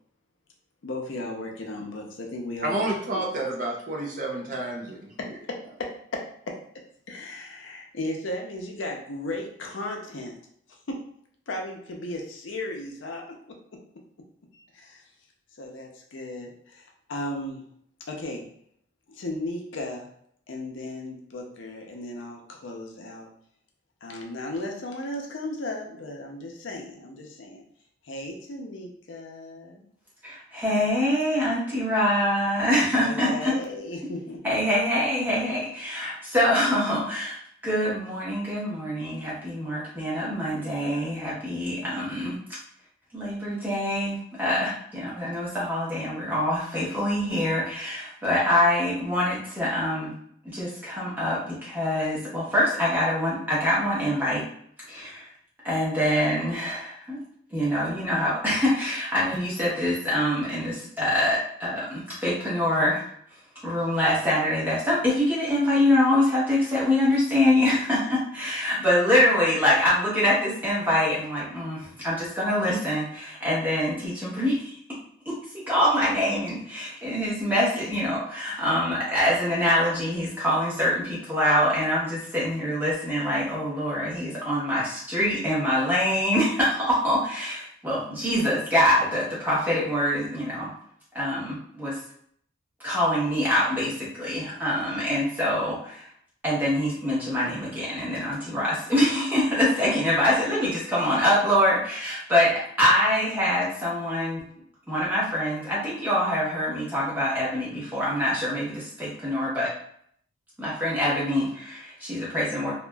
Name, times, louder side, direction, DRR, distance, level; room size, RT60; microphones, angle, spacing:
voice 1, 0.8-3.3 5.2-6.6 7.1-10.3 10.9-11.0 11.5-13.5 14.5-15.0 15.6-17.7 18.1-18.5 19.1-20.1 20.5-23.3 24.0-27.6 28.0-29.8 32.9-34.6, left 1 dB, 75° left, 1 dB, 0.5 m, -35 dB
voice 2, 2.6-5.1, right 1 dB, 40° right, -1 dB, 0.5 m, -30 dB
voice 3, 30.2-33.5 34.4-42.4 43.1-50.1 50.4-54.4 54.9-55.3 55.6-57.2 57.5-63.0 63.6-74.6 75.3-75.4 75.7-90.7 91.1-92.0 92.8-96.0 96.4-102.5 102.8-104.4 104.9-109.7 110.6-112.7, left 1 dB, 10° right, -7 dB, 0.9 m, -25 dB
2.8 x 2.4 x 2.2 m, 0.66 s
head